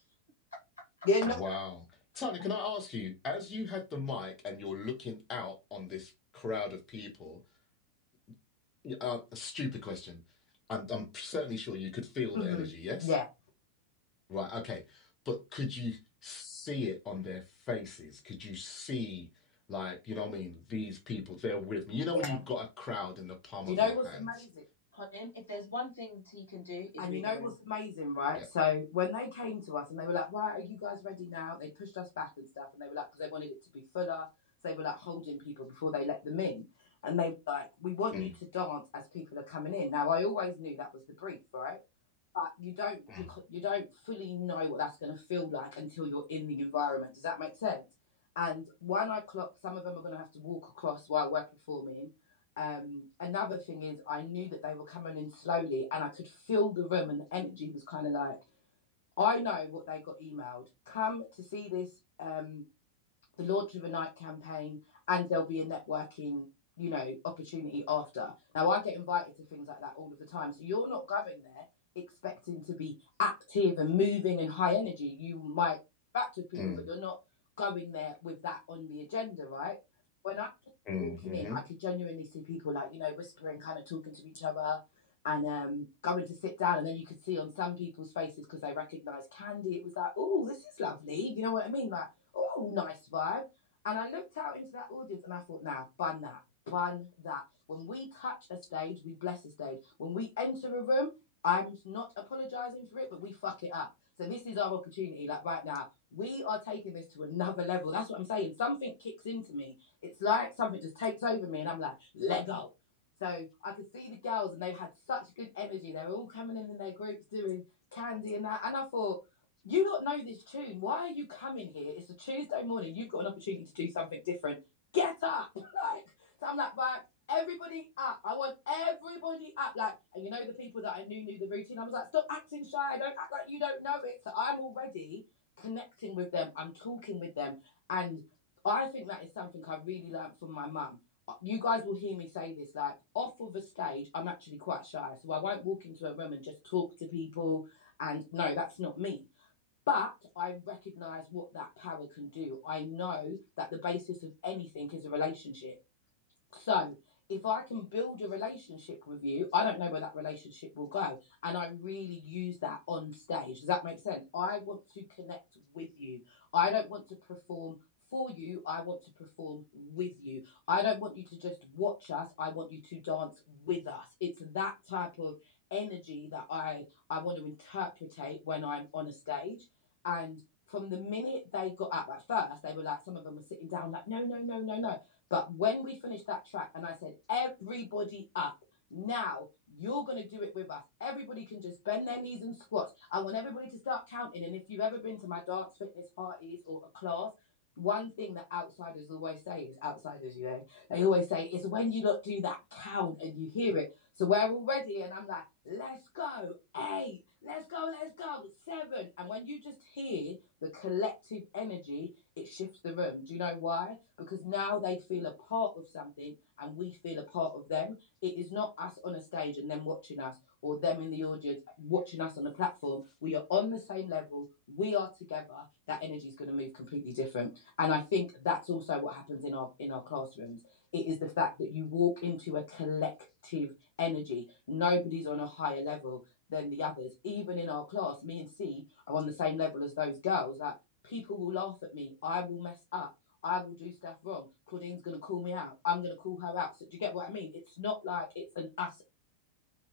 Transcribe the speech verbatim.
Yeah, no. Wow. Tanya, can I ask you, as you had the mic and you're looking out on this crowd of people, uh, a stupid question. I'm, I'm certainly sure you could feel the mm-hmm. energy, yes? Yeah. Right, okay. But could you see it on their faces? Could you see, like, you know what I mean, these people, they're with me. You know yeah. when you've got a crowd in the palm you of your hands? You know what's amazing? Pardon? If there's one thing he can do... And you know what's amazing, right? Yeah. So when they came to us and they were like, right, are you guys ready now? They pushed us back and stuff. And they were like, because they wanted it to be fuller. So they were like holding people before they let them in. And they like, we want mm. you to dance as people are coming in. Now, I always knew that was the brief, right? But you don't, you, you don't fully know what that's going to feel like until you're in the environment. Does that make sense? And one I clocked, some of them are going to have to walk across while we're performing. Um, another thing is I knew that they were coming in slowly and I could feel the room and the energy was kind of like, I know what they got emailed. Come to see this, um, the Launch of a Night campaign, and there'll be a networking, you know, opportunity after. Now, I get invited to things like that all of the time. So you're not going there expecting to be active and moving and high energy. You might back to people, mm. but you're not going there with that on the agenda, right? When I was walking mm-hmm. in, I could genuinely see people like, you know, whispering, kind of talking to each other and um, going to sit down. And then you could see on some people's faces, because they recognised Candy, it was like, oh, this is lovely. You know what I mean? Like, oh, nice vibe. And I looked out into that audience and I thought, now, nah, bun that, bun that. When we touch a stage, we bless a stage. When we enter a room, I'm not apologising for it, but we fuck it up. So this is our opportunity, like right now. We are taking this to another level. That's what I'm saying. Something kicks into me. It's like something just takes over me and I'm like, let go. So I could see the girls and they've had such good energy. They were all coming in in their groups doing Candy and that. And I thought, you don't know this tune. Why are you coming here? It's a Tuesday morning. You've got an opportunity to do something different. Get up. Like, so I'm like, right, everybody up. I want everybody up. Like, and you know the people that I knew knew the routine. I was like, stop acting shy. Don't act like you don't know it. So I'm already connecting with them. I'm talking with them. And I think that is something I really learned from my mum. You guys will hear me say this, like, off of the stage, I'm actually quite shy. So I won't walk into a room and just talk to people. And no, that's not me. But I recognise what that power can do. I know that the basis of anything is a relationship. So if I can build a relationship with you, I don't know where that relationship will go. And I really use that on stage. Does that make sense? I want to connect with you. I don't want to perform for you. I want to perform with you. I don't want you to just watch us. I want you to dance with us. It's that type of energy that I, I want to interpretate when I'm on a stage. And from the minute they got up at first, they were like, some of them were sitting down like, no, no, no, no, no. But when we finished that track and I said, everybody up, now you're going to do it with us. Everybody can just bend their knees and squats. I want everybody to start counting. And if you've ever been to my dance fitness parties or a class, one thing that outsiders always say is, outsiders, you know, they always say, is when you lot do that count and you hear it. So we're all ready and I'm like, let's go, eight, let's go, let's go, seven. And when you just hear the collective energy, it shifts the room. Do you know why? Because now they feel a part of something and we feel a part of them. It is not us on a stage and them watching us, or them in the audience watching us on the platform. We are on the same level. We are together. That energy is going to move completely different. And I think that's also what happens in our in our classrooms. It is the fact that you walk into a collective energy. Nobody's on a higher level than the others. Even in our class, me and C are on the same level as those girls. Like, people will laugh at me. I will mess up. I will do stuff wrong. Claudine's going to call me out. I'm going to call her out. So do you get what I mean? It's not like it's an us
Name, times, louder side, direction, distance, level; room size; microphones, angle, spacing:
voice 1, 1.3-1.8 2.1-7.4 8.8-10.2 10.7-13.1 14.3-19.3 19.7-24.2 28.3-28.5 38.1-38.3 43.1-43.3 76.6-76.9 80.9-81.6, left 4 dB, 25° left, 0.7 m, -38 dB
voice 2, 12.3-12.7 13.0-13.2 22.3-22.4 23.6-24.6 27.0-33.5 33.9-34.3 34.6-36.6 37.0-40.9 41.2-41.8 42.3-47.8 48.4-52.1 52.6-58.4 59.2-61.9 62.2-62.6 63.4-64.8 65.1-66.4 66.8-71.6 72.2-72.9 73.2-75.8 76.1-77.1 77.6-79.8 80.2-80.5 80.9-84.8 85.2-92.1 92.3-93.4 93.8-96.4 96.7-97.4 97.7-101.1 101.4-103.9 104.2-105.8 106.1-112.7 113.2-117.6 117.9-119.2 119.6-124.6 124.9-126.0 126.4-127.0 127.3-135.2 135.6-137.5 137.9-138.2 138.6-141.0 141.4-149.2 149.9-150.1 150.4-155.8 156.5-156.9 157.3-161.2 161.4-165.4 165.7-167.2 167.5-167.8 168.1-175.3 175.7-176.8 177.1-179.6 180.0-180.4 180.7-185.0 185.3-188.5 188.9-195.9 196.2-197.3 197.8-203.9 204.2-210.3 210.6-212.1 212.4-217.9 218.2-220.4 220.6-230.6 230.9-233.1 233.4-233.7 234.0-236.2 236.5-238.8 239.1-240.7 241.0-243.1 243.4-249.1, left 5 dB, 60° left, 0.6 m, -35 dB
voice 3, 24.9-27.5, left 2 dB, 80° left, 1.2 m, -42 dB
2.7 x 2.6 x 2.6 m
figure-of-eight pair, 90°, 0 cm